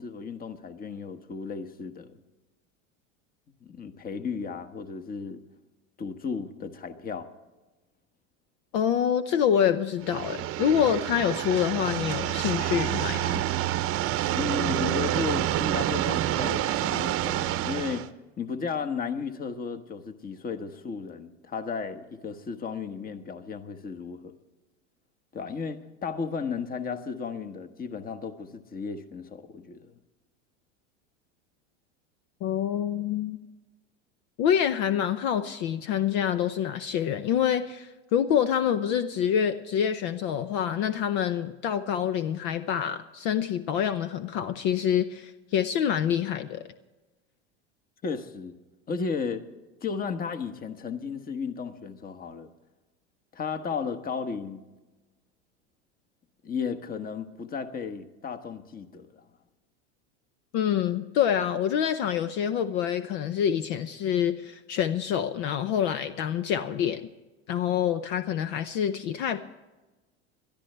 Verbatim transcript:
是否运动彩券也有出类似的，嗯，赔率啊，或者是赌注的彩票。哦，这个我也不知道哎。如果他有出的话，你有兴趣买吗？因为你不这样难预测说九十几岁的素人，他在一个世壮运里面表现会是如何，对吧？因为大部分能参加世壮运的，基本上都不是职业选手，我觉得。哦，我也还蛮好奇参加的都是哪些人，因为如果他们不是职业职业选手的话，那他们到高龄还把身体保养得很好，其实也是蛮厉害的欸。确实，而且就算他以前曾经是运动选手好了，他到了高龄，也可能不再被大众记得啦。嗯，对啊，我就在想，有些会不会可能是以前是选手，然后后来当教练，然后他可能还是体态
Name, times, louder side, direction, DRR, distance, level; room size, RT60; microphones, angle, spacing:
voice 1, 0.0-2.2 3.6-5.4 6.0-7.3 14.3-18.1 18.4-24.3 25.3-29.9 48.0-48.5 48.9-49.5 49.8-52.5 53.3-54.6 56.4-59.2, left 5 dB, 25° left, 7 dB, 1.3 m, -34 dB
voice 2, 8.7-13.4 32.4-33.4 34.4-46.6 60.5-67.1 67.5-69.4, left 9 dB, 55° left, 11 dB, 0.8 m, -26 dB
sound 1, 10.0-18.1, right 13 dB, 40° right, 0.9 m, -28 dB
22.0 x 13.0 x 3.3 m, 1.2 s
supercardioid pair, 110°, 35 cm